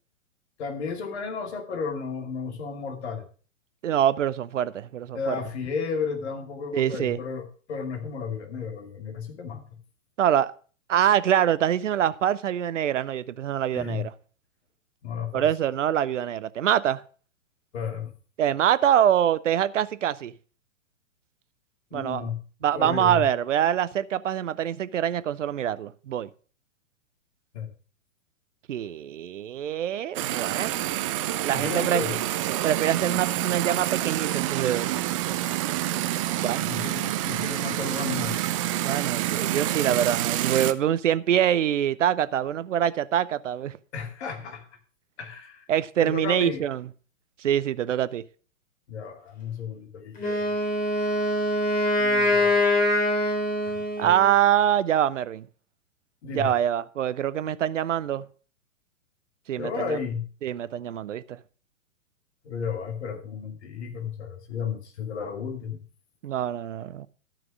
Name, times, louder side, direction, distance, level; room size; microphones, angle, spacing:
voice 1, 0.6-3.3 5.1-9.6 13.7-14.0 15.0-15.5 17.7-18.1 21.9-22.4 22.7-23.2 27.5-27.7 31.5-32.2 36.3-38.4 43.9-44.7 45.2-45.6 46.0-46.6 48.9-50.4 52.0-52.7 53.7-53.9 56.2-56.5 59.6-60.2 62.4-65.8, left 6 dB, 55° left, 2.6 m, -33 dB
voice 2, 3.8-5.4 6.7-7.2 10.2-10.5 10.9-14.1 15.3-17.0 18.4-20.3 21.9-22.2 22.6-26.3 28.7-30.9 31.4-32.0 32.6-34.9 36.4-36.6 38.8-43.8 45.7-46.9 47.4-48.2 54.0-55.5 56.3-58.3 59.5-60.0 60.4-61.4 66.2-67.1, right 10 dB, 65° right, 0.7 m, -25 dB
sound 1, 30.1-40.7, right 14 dB, 25° right, 0.5 m, -27 dB
Wind instrument woodwind instrument, 50.2-54.3, left 1 dB, 20° left, 2.9 m, -24 dB
12.5 x 6.0 x 6.0 m
figure-of-eight pair, 115°, 40 cm